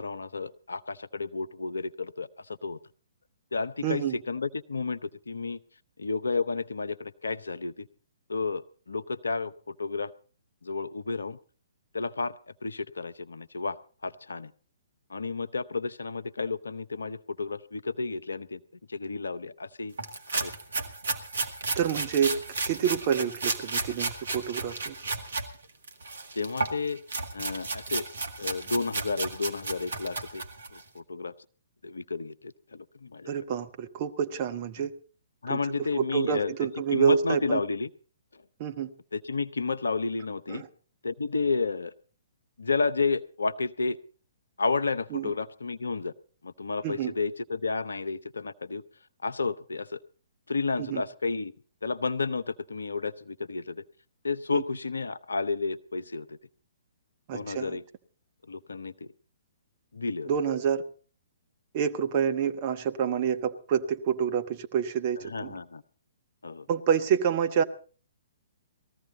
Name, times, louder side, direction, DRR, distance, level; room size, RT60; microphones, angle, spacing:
voice 1, 0.0-2.8 3.5-5.6 6.0-7.9 8.3-10.1 10.6-11.4 11.9-12.4 12.6-13.8 14.0-14.5 15.1-18.6 18.9-20.0 20.3-20.5 26.3-27.0 27.3-28.0 28.4-30.4 30.7-31.3 31.8-33.3 34.8-34.9 35.4-36.5 36.9-37.9 38.3-38.4 39.1-40.6 41.0-41.9 42.6-44.0 44.6-46.1 46.4-48.8 49.2-50.0 50.5-51.5 51.8-53.8 54.2-56.4 57.3-57.8 58.5-59.1 59.9-60.3 65.2-65.8 66.4-66.7, left 4 dB, 70° left, 13 dB, 0.7 m, -31 dB
voice 2, 3.8-4.2 21.7-22.3 22.6-24.9 33.3-34.9 35.5-37.6 38.6-38.9 40.5-40.7 45.1-45.3 46.8-47.1 50.8-51.0 54.5-54.6 57.3-57.8 60.3-60.8 61.7-65.6 66.7-67.6, right 8 dB, 35° right, 7 dB, 1.2 m, -28 dB
sound 1, 20.0-25.5 25.8-30.8, right 3 dB, 65° right, 1.8 m, -33 dB
19.0 x 14.5 x 4.1 m, 0.41 s
figure-of-eight pair, 125°, 0 cm